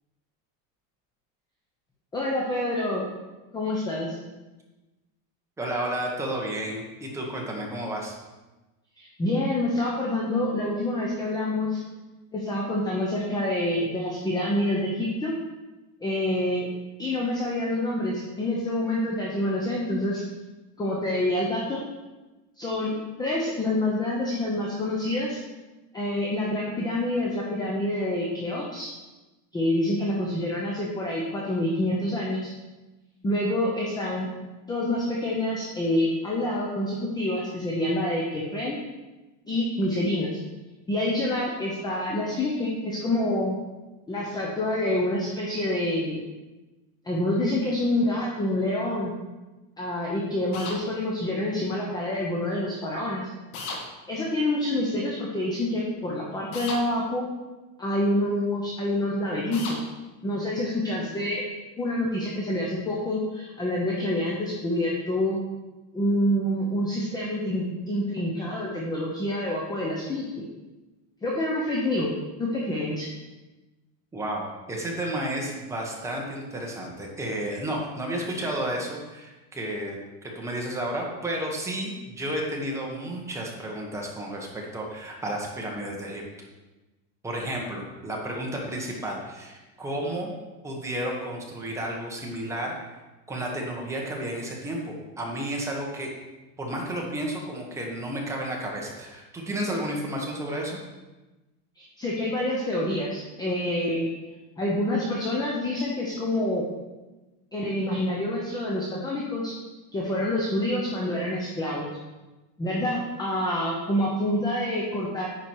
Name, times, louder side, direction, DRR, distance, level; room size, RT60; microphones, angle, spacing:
voice 1, 2.1-3.1 3.5-4.1 9.0-11.8 12.3-15.3 16.0-16.7 17.0-20.2 20.8-21.8 22.6-25.4 25.9-28.9 29.5-32.5 33.2-34.3 34.7-38.8 39.5-40.3 40.9-43.6 44.1-46.2 47.0-49.1 49.8-53.2 54.1-57.3 57.8-59.8 60.2-61.4 61.8-65.4 65.9-70.4 71.2-72.1 72.4-73.1 101.8-104.1 104.6-106.7 107.5-109.5 109.9-111.9 112.6-115.3, left 1 dB, 10° left, -3 dB, 0.6 m, -27 dB
voice 2, 5.6-8.1 74.1-86.2 87.2-90.3 90.6-92.7 93.3-96.1 96.6-100.8, right 1 dB, 5° right, -2 dB, 1.0 m, -32 dB
sound 1, 50.5-50.8 53.5-53.8 56.5-56.8 59.5-59.8, left 3 dB, 75° left, 2.0 m, -34 dB
9.8 x 4.5 x 4.7 m, 1.1 s
cardioid pair, 170°, 43 cm